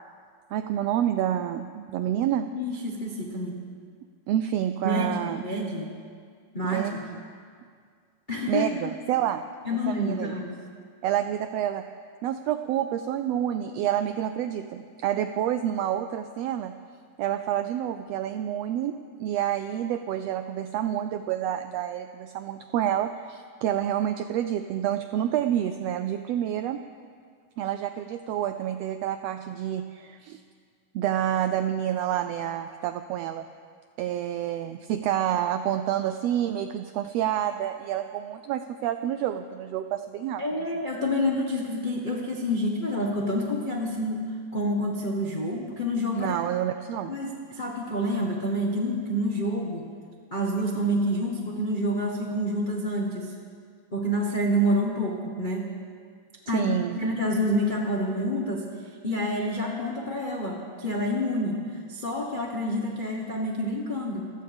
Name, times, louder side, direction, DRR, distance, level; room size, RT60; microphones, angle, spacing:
voice 1, 0.5-2.4 4.3-5.4 6.6-7.2 8.5-9.4 9.7-10.4 11.0-11.9 12.2-16.7 17.2-18.9 19.2-26.8 27.6-30.4 30.9-33.4 34.0-40.4 46.1-47.1 56.5-57.0, right 11 dB, 85° right, 9 dB, 1.4 m, -28 dB
voice 2, 2.5-3.6 4.8-5.9 6.5-7.0 8.3-8.7 9.6-10.6 40.4-46.4 47.1-49.8 50.3-53.3 53.9-55.7 56.5-56.7 57.0-58.7 59.0-61.6 61.9-64.3, equal, 80° left, -1 dB, 0.4 m, -28 dB
26.5 x 15.0 x 3.5 m, 2.1 s
omnidirectional pair, 3.4 m